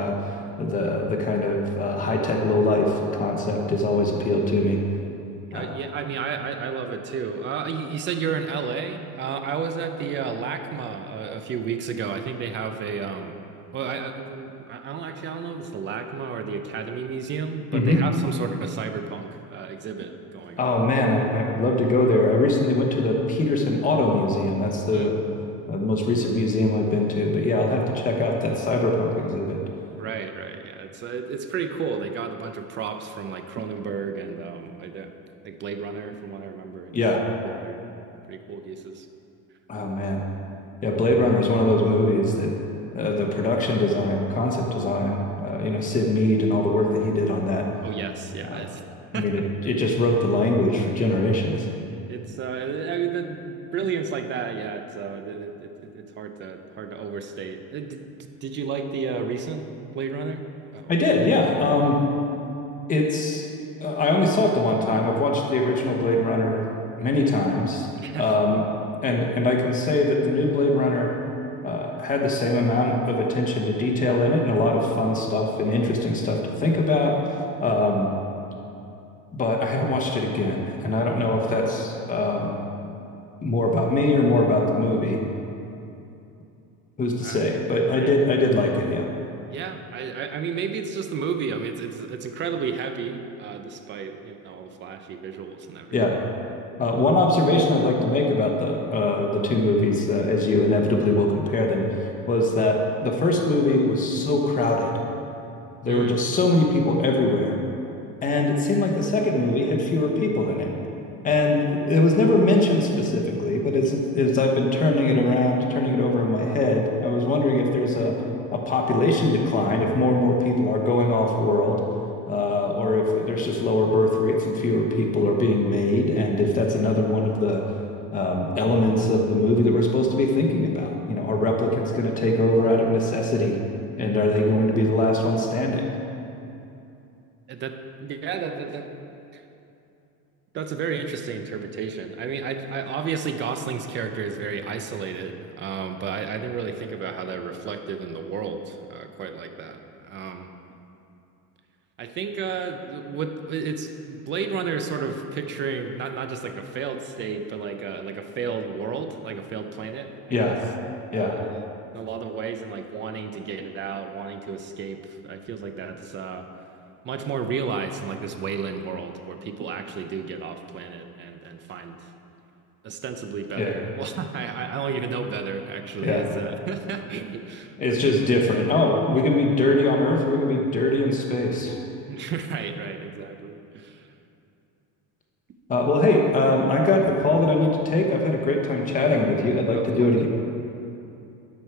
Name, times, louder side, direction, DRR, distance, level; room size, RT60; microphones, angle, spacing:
voice 1, 0.0-4.8 5.5-5.7 17.7-18.0 20.6-25.1 25.7-29.6 36.9-37.2 39.7-40.2 40.8-42.5 42.9-47.7 48.4-48.6 49.1-51.7 60.9-62.0 62.9-63.5 63.8-66.7 67.0-67.9 68.2-68.6 69.0-71.1 71.6-77.2 77.6-78.1 79.3-82.5 83.4-85.2 87.0-89.1 95.9-96.2 96.8-101.8 102.3-104.9 105.8-107.6 108.2-110.7 111.2-118.2 118.5-121.8 122.3-127.6 128.1-133.6 134.0-135.9 160.3-160.6 161.1-161.4 173.6-173.7 176.0-176.3 177.8-181.8 185.7-190.3, left 2 dB, 20° left, 2 dB, 1.0 m, -22 dB
voice 2, 5.5-13.3 13.7-20.7 24.9-25.1 30.0-35.1 35.4-37.0 37.4-37.8 38.3-39.1 47.8-48.8 49.1-49.5 52.1-60.4 60.7-60.9 68.0-68.3 87.2-87.4 88.0-88.1 89.4-96.0 105.9-106.2 137.5-138.9 139.3-139.4 140.5-149.8 150.1-150.5 152.0-160.6 161.1-161.7 161.9-166.5 167.0-172.1 172.8-178.2 179.1-179.3 182.1-184.1 189.7-190.1, right 6 dB, 30° right, 7 dB, 0.5 m, -32 dB
11.5 x 6.4 x 4.5 m, 2.8 s
cardioid pair, 155°, 37 cm